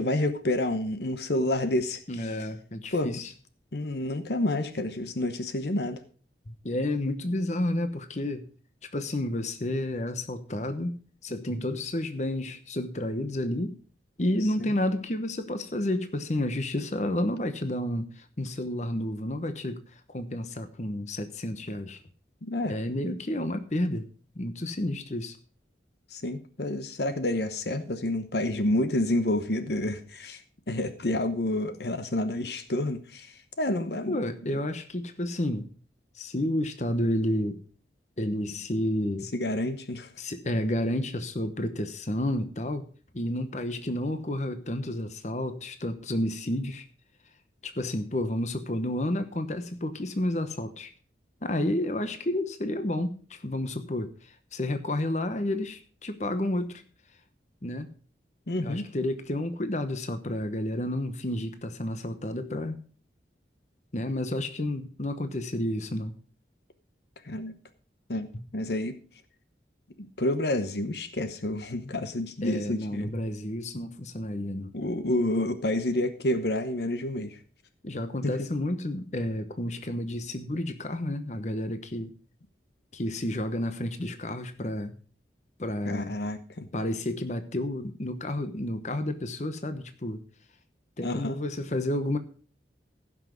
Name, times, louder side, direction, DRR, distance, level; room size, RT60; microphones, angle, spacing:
voice 1, 0.0-2.0 2.9-3.2 3.7-6.0 14.6-14.7 22.4-22.7 26.1-30.4 30.7-34.2 39.3-40.1 58.5-58.8 67.3-67.5 68.1-68.3 68.5-69.0 70.0-73.1 74.7-77.4 85.8-86.7 91.0-91.4, left 1 dB, 65° left, 10 dB, 1.0 m, -29 dB
voice 2, 2.1-3.3 6.5-8.5 8.9-11.0 11.2-13.7 14.2-22.0 22.7-24.1 24.3-25.4 34.1-35.7 36.1-37.6 38.2-39.3 40.2-42.9 43.1-46.9 47.6-50.9 51.4-56.8 57.6-57.9 58.6-62.8 63.9-66.1 71.8-71.9 72.4-74.7 77.8-82.1 82.9-84.9 85.6-86.2 86.7-90.2 91.0-92.2, left 1 dB, 40° left, 9 dB, 1.0 m, -30 dB
16.0 x 6.1 x 5.2 m, 0.42 s
head